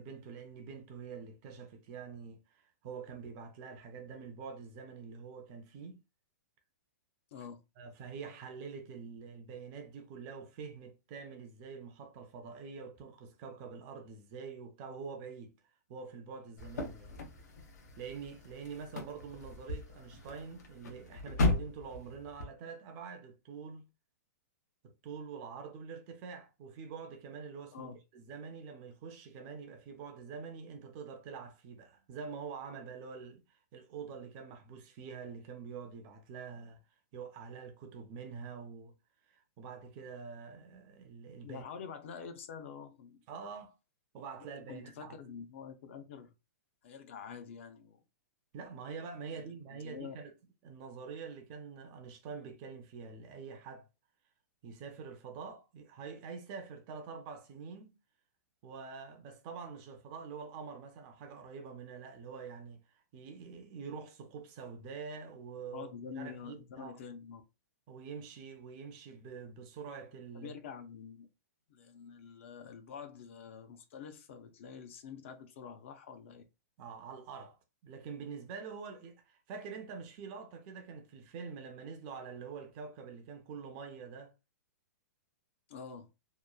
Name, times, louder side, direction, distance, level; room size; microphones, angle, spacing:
voice 1, 0.0-6.0 7.8-15.5 15.9-17.1 18.0-23.9 24.8-36.8 37.1-38.9 39.3-41.6 43.3-43.7 44.1-45.1 48.5-50.3 50.6-53.9 54.6-58.0 58.6-66.9 67.9-70.5 76.8-77.6 77.8-84.3, right 5 dB, 25° right, 0.4 m, -46 dB
voice 2, 7.3-7.6 27.7-28.0 41.4-43.2 44.7-46.3 46.8-48.0 49.3-50.2 65.7-67.4 70.3-71.3 71.7-76.4 85.7-86.1, left 6 dB, 45° left, 0.5 m, -47 dB
sound 1, 16.6-22.5, left 2 dB, 85° left, 0.7 m, -37 dB
2.9 x 2.1 x 2.2 m
hypercardioid pair, 160°, 9 cm